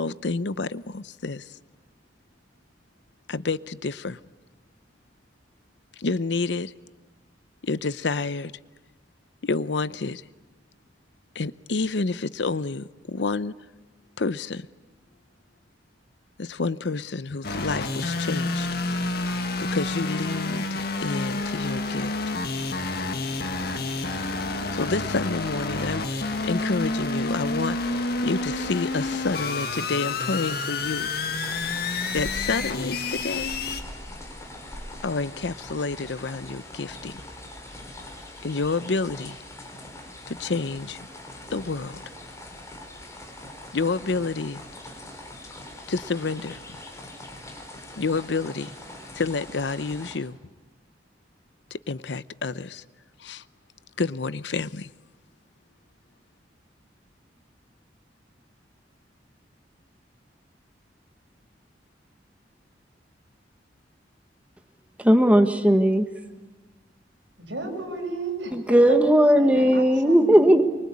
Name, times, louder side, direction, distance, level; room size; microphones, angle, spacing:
voice 1, 0.0-1.6 3.3-4.2 6.0-6.7 7.6-8.5 9.4-10.2 11.3-13.5 14.2-14.7 16.4-18.7 19.6-22.2 24.7-31.1 32.1-33.6 35.0-37.2 38.4-39.4 40.3-41.1 41.5-42.0 43.7-44.6 45.9-46.6 48.0-48.7 49.1-50.4 51.7-52.8 53.2-53.4 54.0-54.9, left 3 dB, 75° left, 0.7 m, -29 dB
sound 1, 17.4-33.8, left 3 dB, 60° left, 1.8 m, -29 dB
sound 2, 31.4-50.2, left 1 dB, 15° left, 4.1 m, -42 dB
voice 2, 65.0-66.1 68.5-70.6, equal, 10° right, 1.3 m, -17 dB
voice 3, 67.5-69.0 69.5-70.4, right 2 dB, 85° right, 6.9 m, -33 dB
24.0 x 23.5 x 8.6 m
head